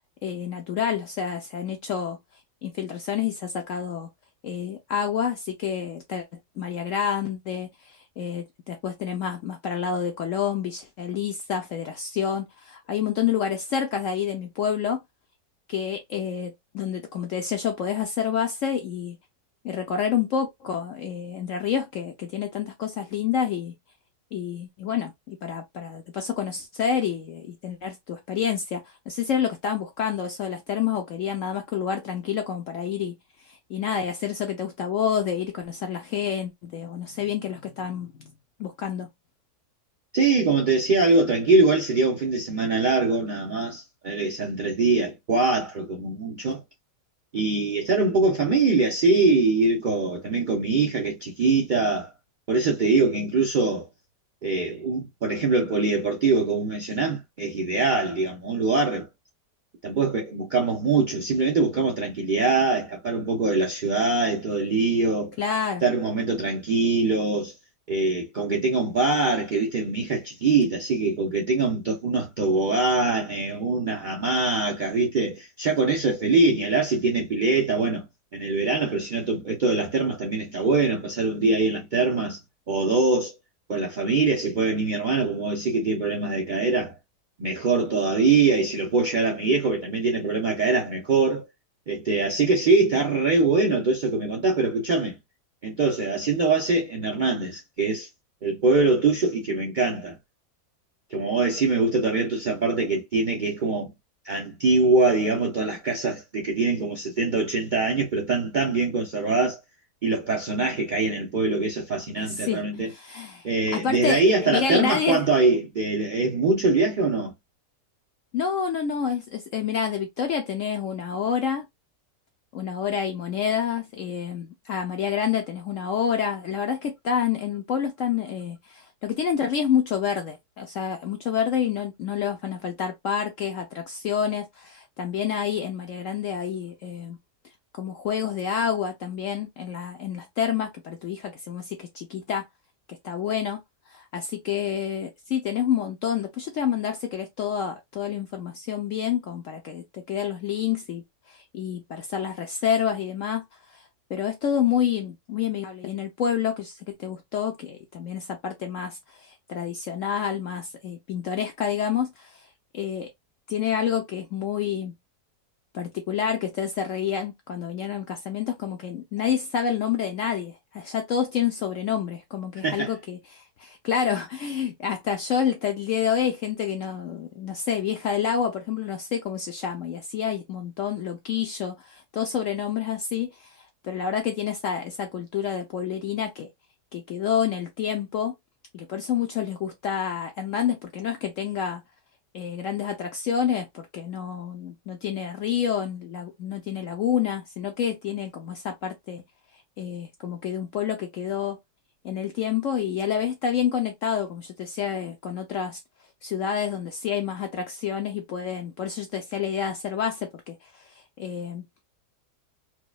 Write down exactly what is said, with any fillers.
eh, natural, o sea, se han hecho infiltraciones y se ha sacado eh, agua, así que está María Grande, eh, después tenés más, más para el lado de Colón, Villa Elisa, Federación, hay un montón de lugares cerca de ahí de mi pueblo que, eh, donde, como te decía yo, podés hacer base y, y recorrer un poco eh, Entre Ríos, que, que tiene tantas cosas lindas y, y, y bueno, y para, para de paso conocer y, y tener tu experiencia. No sé si era lo que estaban buscando, eso de las termas, o querían nada más que un lugar tranquilo como para ir y, y nada, y hacer eso que te gusta a vos, de ir y conocer la gente, o no sé bien qué es lo que estaban buscando. Sí, como te decía, algo tranquilo, igual sería un fin de semana largo, nada más, a ver que sean tres días, cuatro como mucho, y estar un poco en familia, sí, ir con- también con mi hija que es chiquita, por eso te digo que incluso, eh, un- por ejemplo, el polideportivo, como mencionás, es ideal, digamos, un lugar, tampoco es que buscamos mucho, simplemente buscamos tranquilidad, escapar un poco de la ciudad, de todo el lío, Claro, estar un momento tranquilos, eh, con que tenga un parque, viste, mi hija es chiquita, así que con que tenga un to- unos toboganes, unas hamacas, viste, ya con eso es feliz, ni hablar si tiene pileta, bueno, en el verano, pero si no, to- esto de las termas también está bueno, pasar un día ahí en las termas, o dos, con la familia, si puede venir mi hermano, como vos decís que tiene problemas de cadera, mejor todavía, y si lo puedo llevar a mi viejo, que también tiene problemas de caderas, mejor. Este, así que sí, está re bueno todo eso que me contás, pero escúchame, entonces, haciendo base en Hernández, que es el pueblo tuyo y que me encanta. Como vos decís, me gusta también toda esa parte que tiene, que es como antigua, digamos, todas las casas de que tienen como setenta ochenta años, pero están tan bien conservadas y los personajes que hay en el pueblo, que eso es fascinante sí. realmente. Eh, desde ahí Aparte, hasta las Miguel, termas, ¿cuánto nadie, hay? ¿De- ¿Es mucho el viaje o no? no, no, no, es, es, eh, mirá, de Victoria tenés una hora, una hora y monedas, eh, a María Grande tenés una hora, la verdad es que están, en el pueblo están, eh, lo que tiene Entre Ríos es mucho verde, o sea, mucho verde y no, no le van a faltar parques, atracciones, también hay, en María Grande hay eh, como juegos de agua también en la, en las termas, que para tu hija, que se me hace que es chiquita, que está bueno. Así que sí, tenés un montón. Después yo te voy a mandar si querés toda, toda la información bien, como para que te queden los links y, y para hacer las reservas y demás. Pero es todo muy, muy amigable. Y en el pueblo, que yo sé que te gustó, que también esa parte más tradicional, más eh, pintoresca, digamos, eh, tiene algo que es muy particular, que ustedes se reían cuando vinieron a casamientos, como que nadie sabe el nombre de nadie. Allá todos tienen sobrenombres, como que es algo que, claro, hasta yo hasta el día de hoy hay gente que no, no sé, Vieja del Agua, por ejemplo, no sé cómo se llama, y así hay un montón, Loquillo, todos sobrenombres así, pero la verdad que tiene esa, esa cultura de pueblerina que, que quedó en el tiempo, y que por eso a muchos les gusta Hernández, porque no es que tenga eh, grandes atracciones, porque no, no tiene río, la- no tiene laguna, sino que tiene como esa parte eh, como que de un pueblo que quedó en el tiempo y a la vez está bien conectado, como yo te decía, eh, con otras ciudades donde sí hay más atracciones y pueden, por eso yo te decía la idea de hacer base, porque eh,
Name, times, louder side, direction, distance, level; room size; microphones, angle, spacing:
voice 1, 0.2-2.2 2.6-4.1 4.4-6.2 6.6-15.0 15.7-19.2 19.6-23.7 24.3-33.2 33.5-38.3 38.6-39.1 65.4-65.8 112.2-112.6 112.9-115.2 118.3-121.7 122.5-137.2 137.8-142.5 142.9-143.6 143.9-153.8 154.1-162.5 162.7-163.1 163.5-164.9 165.7-186.5 186.9-188.3 188.7-191.8 192.3-199.2 199.8-201.6 202.0-205.8 206.2-211.7, left 8 dB, 70° left, 0.7 m, -28 dB
voice 2, 40.1-46.6 47.3-52.1 52.5-53.9 54.4-59.1 59.8-65.3 65.8-67.5 67.9-78.1 78.3-82.4 82.7-83.3 83.7-86.9 87.4-91.5 91.9-95.2 95.6-98.1 98.4-100.1 101.1-103.9 104.2-109.6 110.0-112.9 113.4-117.3 172.6-172.9, right 3 dB, 75° right, 0.4 m, -23 dB
4.7 x 2.2 x 2.2 m
omnidirectional pair, 1.9 m